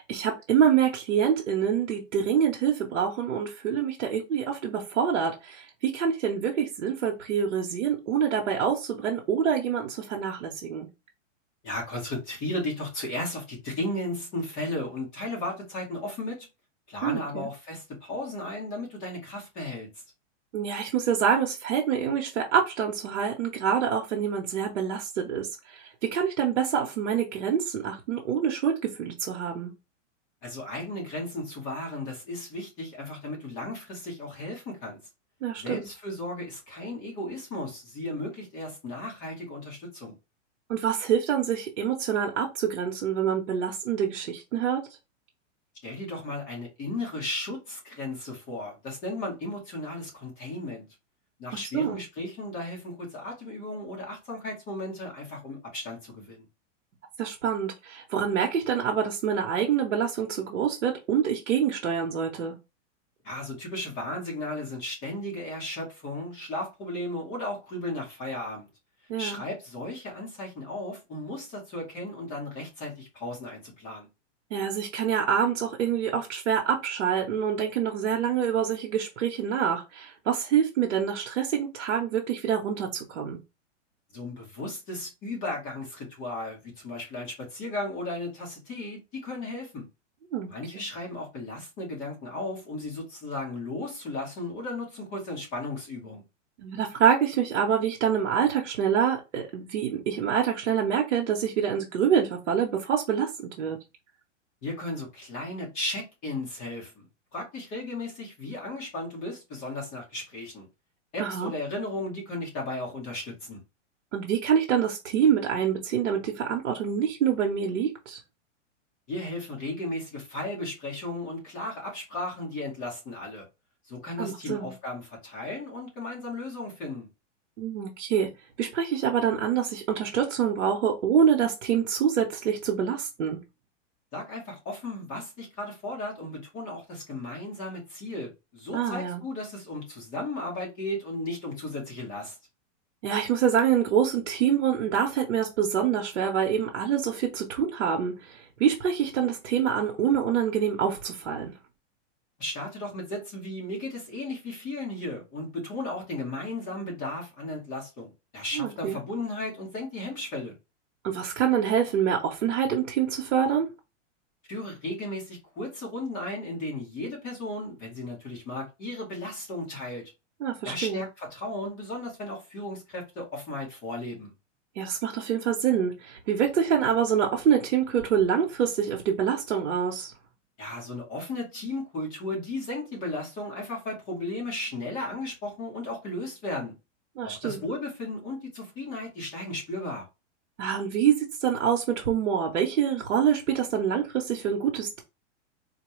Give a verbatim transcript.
Ich habe immer mehr KlientInnen, die dringend Hilfe brauchen und fühle mich da irgendwie oft überfordert. Wie kann ich denn wirklich sinnvoll priorisieren, ohne dabei auszubrennen oder jemanden zu vernachlässigen? Ja, konzentriere dich doch zuerst auf die dringendsten Fälle und teile Wartezeiten offen mit. Ah, Plane aber okay. auch feste Pausen ein, damit du deine Kraft behältst. Ja, ich muss ja sagen, es fällt mir irgendwie schwer, Abstand zu halten, gerade auch wenn jemand sehr belastet ist. Wie kann ich dann besser auf meine Grenzen achten, ohne Schuldgefühle zu haben? Also eigene Grenzen zu wahren, das ist wichtig, einfach damit du langfristig auch helfen kannst. Ja, stimmt. Selbstfürsorge ist kein Egoismus, sie ermöglicht erst nachhaltige Unterstützung. Und was hilft dann, sich emotional abzugrenzen, wenn man belastende Geschichten hört? Stell dir doch mal eine innere Schutzgrenze vor. Das nennt man emotionales Containment. Nach Ach schweren so. Gesprächen, da helfen kurze Atemübungen oder Achtsamkeitsmomente, einfach um Abstand zu gewinnen. Das ist ja spannend. Woran merke ich dann aber, dass meine eigene Belastung zu groß wird und ich gegensteuern sollte? Ja, so typische Warnsignale sind ständige Erschöpfung, Schlafprobleme oder auch Grübeln nach Feierabend. Ja. Schreib solche Anzeichen auf, um Muster zu erkennen und dann rechtzeitig Pausen einzuplanen. Ja, also ich kann ja abends auch irgendwie oft schwer abschalten und denke noch sehr lange über solche Gespräche nach. Was hilft mir denn, nach stressigen Tagen wirklich wieder runterzukommen? So ein bewusstes Übergangsritual, wie zum Beispiel ein Spaziergang oder eine Tasse Tee, die können helfen. Hm, Manche okay. schreiben auch belastende Gedanken auf, um sie sozusagen loszulassen oder nutzen kurze Entspannungsübungen. Da frage ich mich aber, wie ich dann im Alltag schneller, äh, wie ich im Alltag schneller merke, dass ich wieder ins Grübeln verfalle, bevor es belastend wird. Hier können so kleine Check-ins helfen. Frag dich regelmäßig, wie angespannt du bist, besonders nach Gesprächen. Apps oder Aha. Erinnerungen, die können dich dabei auch unterstützen. Und wie kann ich dann das Team mit einbeziehen, damit die Verantwortung nicht nur bei mir liegt? Hier helfen regelmäßige Fallbesprechungen und klare Absprachen, die entlasten alle. So kann Ah, das macht Team Sinn. Aufgaben verteilen und gemeinsam Lösungen finden. Hm, okay. Wie spreche ich aber dann an, dass ich Unterstützung brauche, ohne das Team zusätzlich zu belasten? Sag einfach offen, was dich gerade fordert und betone auch das gemeinsame Ziel. So Ah, zeigst ja. du, dass es um Zusammenarbeit geht und nicht um zusätzliche Last. Ja, ich muss ja sagen, in großen Teamrunden, da fällt mir das besonders schwer, weil eben alle so viel zu tun haben. Wie spreche ich dann das Thema an, ohne unangenehm aufzufallen? Starte doch mit Sätzen wie mir geht es ähnlich wie vielen hier und betone auch den gemeinsamen Bedarf an Entlastung. Das Ah, schafft dann okay. Verbundenheit und senkt die Hemmschwelle. Und was kann dann helfen, mehr Offenheit im Team zu fördern? Führe regelmäßig kurze Runden ein, in denen jede Person, wenn sie natürlich mag, ihre Belastung teilt. Ja, Das verstehe. stärkt Vertrauen, besonders wenn auch Führungskräfte Offenheit vorleben. Ja, das macht auf jeden Fall Sinn. Wie wirkt sich dann aber so eine offene Teamkultur langfristig auf die Belastung aus? Ja, so eine offene Teamkultur, die senkt die Belastung einfach, weil Probleme schneller angesprochen und auch gelöst werden. Ja, Auch das stimmt. Wohlbefinden und die Zufriedenheit, die steigen spürbar. Ah, und wie sieht's dann aus mit Humor? Welche Rolle spielt das dann langfristig für ein gutes Team?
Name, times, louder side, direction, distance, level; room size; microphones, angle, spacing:
voice 1, 0.0-10.9 17.0-17.5 20.5-29.7 35.4-35.9 40.7-44.8 51.7-52.0 57.2-62.5 69.1-69.4 74.5-83.4 90.3-90.8 96.6-103.3 103.6-103.8 111.2-111.5 114.1-118.2 124.2-124.7 127.6-128.3 128.6-133.4 138.7-139.2 143.0-151.5 158.5-159.0 161.0-163.7 170.4-171.0 174.8-180.1 187.2-187.6 190.6-195.0, right 8 dB, 70° right, 0.9 m, -26 dB
voice 2, 11.6-16.4 16.9-19.9 30.4-35.0 35.6-40.1 45.8-50.8 51.4-56.5 63.2-68.7 69.2-74.1 84.1-89.9 90.5-96.2 104.6-107.1 107.3-110.7 111.1-113.6 119.1-123.4 123.9-127.1 134.1-142.4 152.4-160.5 164.5-170.1 170.6-174.3 180.6-186.7 187.2-190.1, left 2 dB, 20° left, 1.1 m, -35 dB
4.1 x 2.2 x 3.0 m
hypercardioid pair, 165°, 37 cm